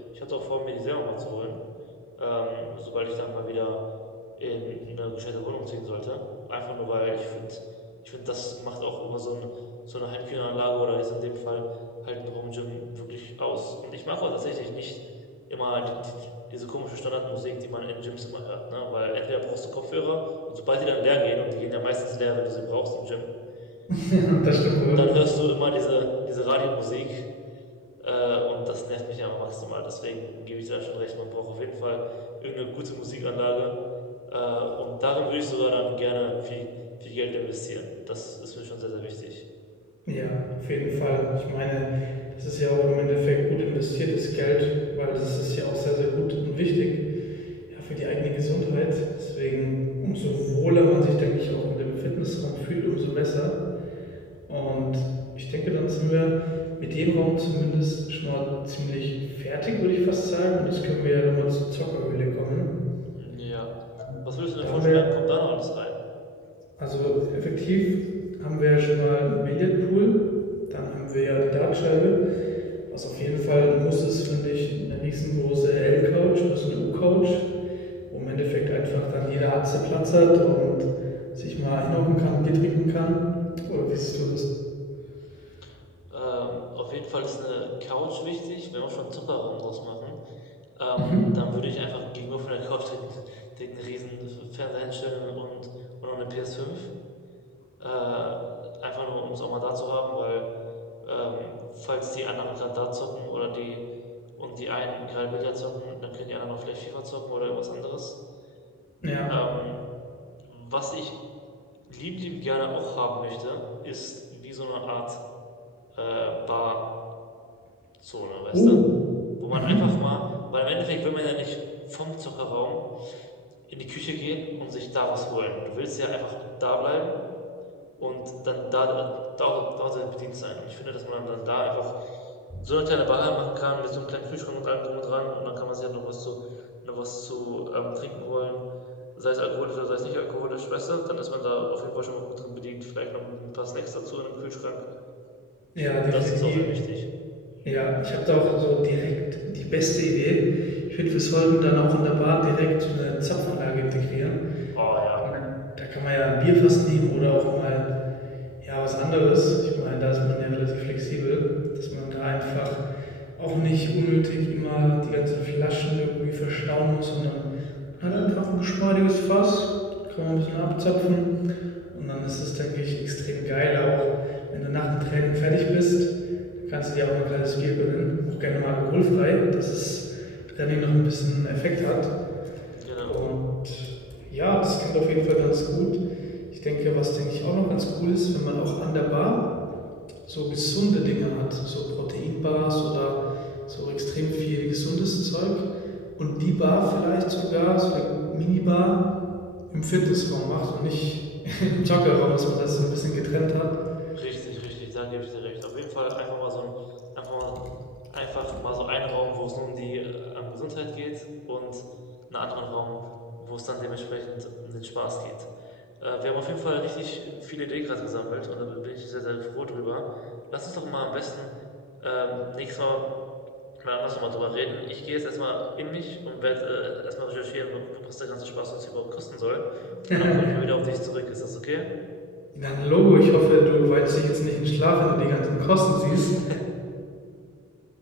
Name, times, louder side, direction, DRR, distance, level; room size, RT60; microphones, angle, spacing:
voice 1, 0.1-1.6 2.2-3.8 4.4-6.2 6.5-7.6 8.0-9.5 9.9-11.6 12.0-15.0 15.5-23.3 25.0-27.2 28.0-32.0 32.4-33.7 34.3-36.7 37.0-39.4 63.1-63.8 64.2-66.0 83.9-84.3 85.6-85.8 86.1-90.2 90.8-95.7 96.0-96.9 97.8-100.4 101.0-103.8 104.4-108.1 109.3-109.9 110.5-111.1 111.9-115.2 115.9-116.8 118.0-118.8 119.4-120.2 120.5-121.6 121.9-123.3 123.7-127.2 128.0-129.1 129.4-131.9 132.6-136.4 136.8-138.6 139.2-144.8 145.8-147.1 154.7-155.3 167.6-167.7 182.5-183.2 204.2-206.7 207.2-207.6 208.1-211.8 212.3-213.1 213.4-215.4 216.0-220.1 220.5-221.5 222.0-223.1 223.8-231.9 236.2-236.7, left 1 dB, 70° left, 6 dB, 3.1 m, -29 dB
voice 2, 23.9-25.0 40.1-42.1 42.4-47.0 47.2-47.4 47.7-53.6 54.5-55.1 55.4-62.7 64.0-64.2 64.6-65.0 66.8-68.0 68.4-70.3 70.7-72.6 72.9-77.4 77.7-77.9 78.1-80.9 81.4-83.2 83.5-84.5 91.0-91.3 109.0-109.3 118.5-118.9 119.5-119.9 132.5-132.6 145.8-146.6 147.6-149.2 149.5-154.8 155.3-155.4 155.8-157.9 158.6-161.5 161.8-167.6 167.9-169.7 170.1-176.1 176.6-182.1 183.0-183.9 184.3-186.3 186.6-189.5 190.3-195.7 196.2-199.0 199.7-203.8 230.1-230.5 232.6-236.3, equal, 40° left, 1 dB, 5.7 m, -23 dB
28.0 x 11.5 x 9.3 m, 2.2 s
head